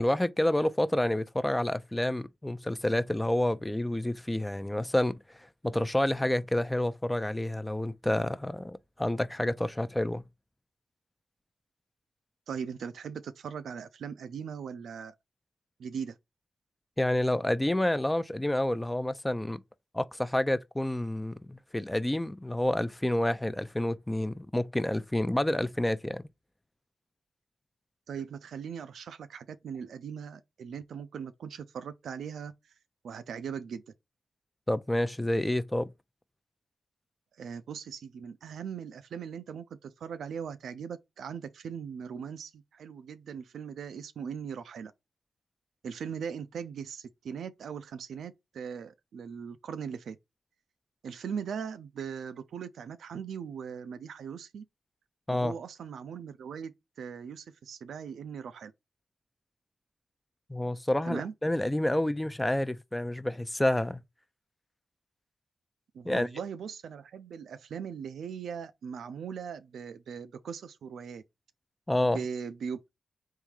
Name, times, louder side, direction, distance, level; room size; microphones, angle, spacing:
voice 1, 0.0-5.2 5.6-10.2 17.0-19.6 19.9-26.2 34.7-35.9 55.3-55.5 60.5-64.0 66.1-66.3 71.9-72.2, left 1 dB, 15° left, 0.5 m, -29 dB
voice 2, 12.5-15.1 15.8-16.2 28.1-32.5 33.0-33.8 37.4-44.9 45.8-50.2 51.0-54.6 55.3-58.7 61.0-61.3 65.9-71.2 72.0-72.9, right 7 dB, 80° right, 0.4 m, -39 dB
3.6 x 2.7 x 4.7 m
supercardioid pair, 45°, 0 cm